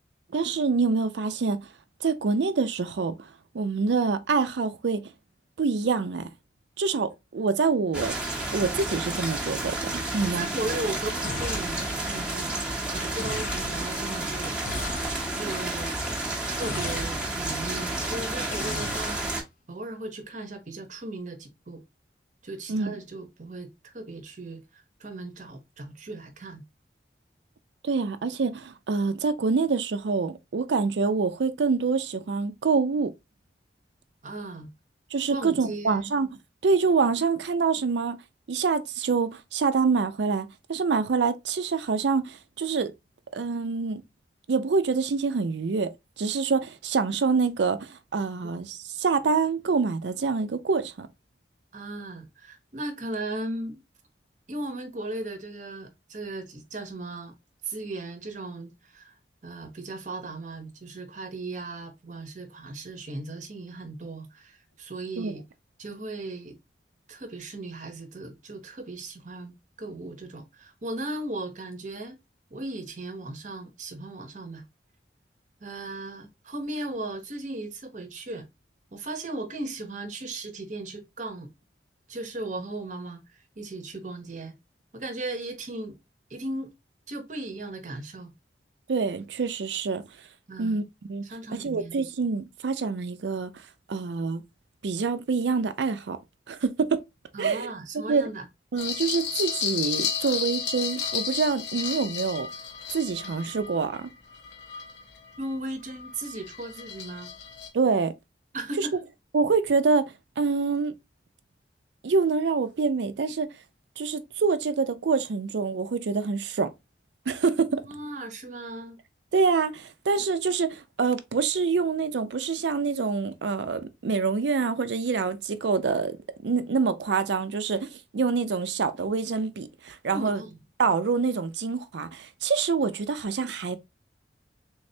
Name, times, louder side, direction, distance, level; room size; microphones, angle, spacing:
voice 1, 0.3-1.6 2.0-3.3 3.5-5.0 5.6-6.3 6.8-8.2 8.5-10.5 22.7-23.0 27.8-33.1 35.1-36.3 36.6-38.2 38.5-42.9 43.3-44.0 44.5-45.9 46.2-51.1 65.2-65.3 88.9-90.0 90.6-90.8 91.1-93.5 93.9-94.4 94.8-96.2 96.5-97.0 97.4-97.7 98.1-98.3 98.7-102.5 102.9-104.1 107.7-108.1 108.8-108.9 109.3-110.9 112.0-113.5 114.0-116.7 117.3-117.8 119.3-126.2 126.4-130.4 130.8-133.8, right 4 dB, 80° right, 0.5 m, -26 dB
sound 1, 7.9-19.4, right 2 dB, 5° right, 0.7 m, -31 dB
voice 2, 10.3-12.5 12.9-14.6 15.3-15.9 16.5-19.3 19.7-21.8 22.4-26.6 34.2-34.7 35.3-36.0 51.7-53.8 54.5-57.3 57.6-59.1 59.4-65.4 65.8-66.6 67.1-72.2 72.5-74.6 75.6-78.5 78.9-81.5 82.1-84.6 84.9-86.0 86.3-86.7 87.1-88.3 90.5-90.8 91.2-92.0 97.3-98.5 105.4-107.3 108.5-109.0 117.8-119.0 130.1-130.6, right 2 dB, 45° right, 0.8 m, -37 dB
sound 2, 11.2-12.2 13.2-14.1 14.6-15.5 16.6-17.5 18.5-19.4, left 3 dB, 50° left, 0.5 m, -37 dB
sound 3, 98.8-105.5 105.9-107.7, left 7 dB, 90° left, 0.8 m, -33 dB
3.4 x 3.3 x 2.7 m
head